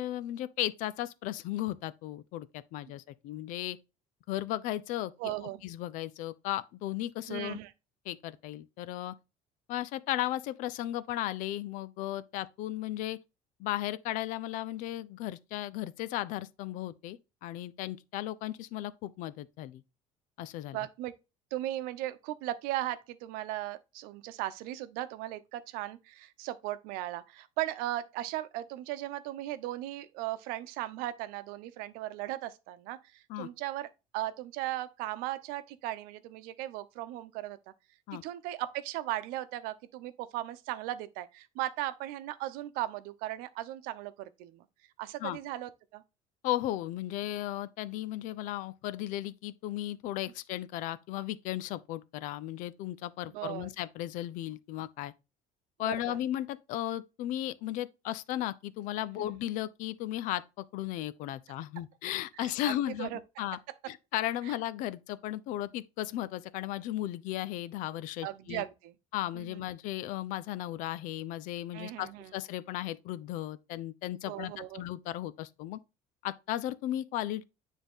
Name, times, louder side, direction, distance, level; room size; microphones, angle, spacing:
voice 1, 0.0-3.8 4.3-5.3 5.6-7.6 8.1-9.1 9.7-13.2 13.6-19.8 20.4-20.8 33.3-33.5 38.1-38.2 45.2-45.4 46.4-55.1 55.8-63.1 63.4-63.6 63.9-68.6 69.1-75.8 76.2-77.4, left 14 dB, 65° left, 0.6 m, -35 dB
voice 2, 5.2-5.6 7.3-7.7 20.7-21.1 21.5-37.6 38.2-44.6 45.0-46.0 53.3-53.7 55.8-56.2 59.2-59.4 62.4-63.2 64.4-64.5 68.2-68.9 69.3-69.6 71.7-72.3 74.2-74.8, right 15 dB, 80° right, 0.8 m, -37 dB
9.6 x 3.6 x 3.6 m
cardioid pair, 165°, 15 cm